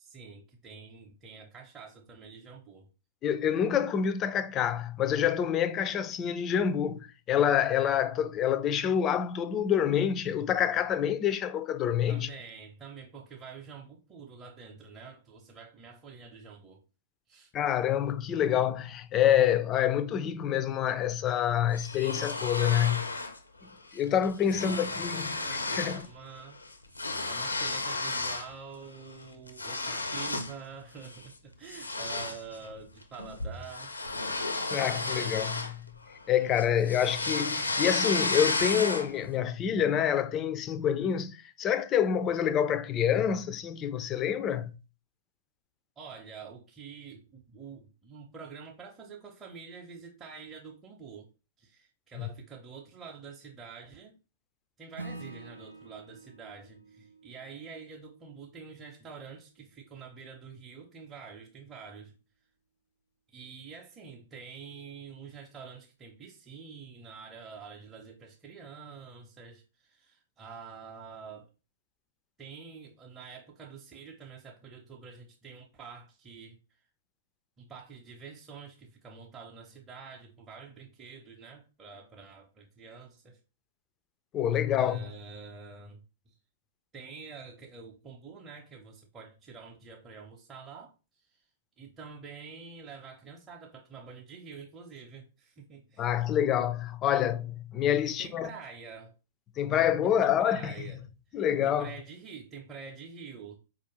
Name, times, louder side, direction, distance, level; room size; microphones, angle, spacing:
voice 1, 0.0-2.9 12.1-16.8 17.3-17.5 24.5-26.6 27.0-33.9 46.0-51.3 51.6-54.1 54.8-62.1 63.3-71.5 72.4-76.8 77.6-83.4 84.8-86.3 86.9-91.5 91.8-96.1 98.1-99.1 100.2-103.6, right 5 dB, 20° right, 0.6 m, -47 dB
voice 2, 3.2-12.3 17.5-23.0 23.9-25.3 25.8-26.1 34.7-35.9 36.3-44.7 52.2-52.3 84.3-85.1 96.0-98.5 99.6-100.7 101.3-101.9, left 9 dB, 25° left, 0.3 m, -27 dB
Blowing Another Balloon, 21.7-23.4 23.7-24.0 24.2-26.1 26.3-28.5 28.9-30.6 31.0-31.3 31.7-36.2 36.6-39.3, left 3 dB, 85° left, 0.5 m, -33 dB
Acoustic guitar / Strum, 55.0-59.7, right 2 dB, 90° right, 0.4 m, -48 dB
4.3 x 2.4 x 2.9 m
figure-of-eight pair, 105°, 0 cm